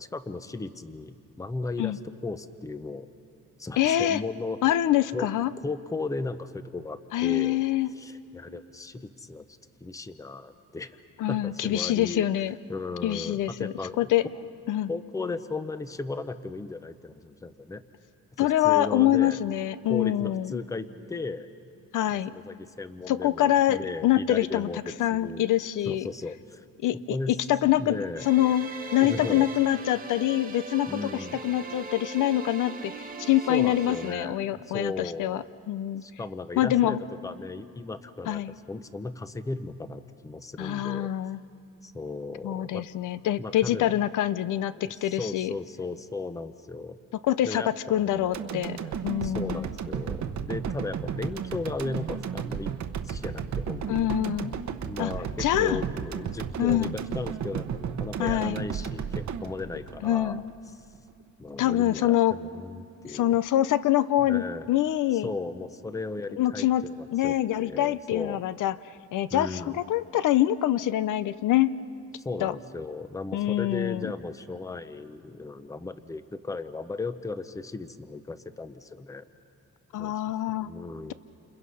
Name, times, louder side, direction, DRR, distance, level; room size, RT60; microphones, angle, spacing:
voice 1, 0.0-3.1 3.6-4.6 5.1-5.3 5.6-7.6 7.9-9.4 9.8-10.9 11.3-12.3 12.7-14.1 14.9-17.8 18.4-19.4 19.9-21.5 22.3-25.5 25.9-26.6 27.1-27.3 27.8-28.3 29.0-29.5 30.9-31.4 33.5-35.4 36.0-37.0 37.2-41.1 41.8-42.8 43.4-43.9 44.8-47.0 47.4-48.9 49.2-52.8 53.0-54.1 54.9-60.4 61.4-63.4 64.3-64.7 65.2-68.4 69.3-69.8 72.2-79.3 80.0-80.1 80.6-81.1, left 3 dB, 10° left, 11 dB, 0.7 m, -36 dB
voice 2, 3.8-4.2 4.6-5.5 7.1-7.9 11.2-12.6 13.0-14.3 14.7-14.9 18.4-20.6 21.9-22.3 23.1-24.7 25.0-26.1 26.8-32.9 33.2-36.0 36.6-37.0 38.3-38.5 40.6-41.4 42.4-45.5 47.2-47.6 47.9-48.8 49.0-49.7 53.9-54.5 55.0-55.1 55.4-55.8 56.6-56.9 58.2-58.6 60.0-60.4 61.6-62.4 63.1-65.3 66.4-66.8 67.1-68.7 69.1-71.7 72.4-72.5 73.3-74.1 79.9-80.7, left 13 dB, 85° left, 15 dB, 0.7 m, -25 dB
sound 1, 28.2-34.1, right 4 dB, 30° right, 1.6 m, -39 dB
sound 2, 48.3-60.6 60.9-61.0, right 8 dB, 65° right, 1.0 m, -34 dB
29.0 x 28.0 x 5.6 m, 2.5 s
wide cardioid pair, 165°, 30 cm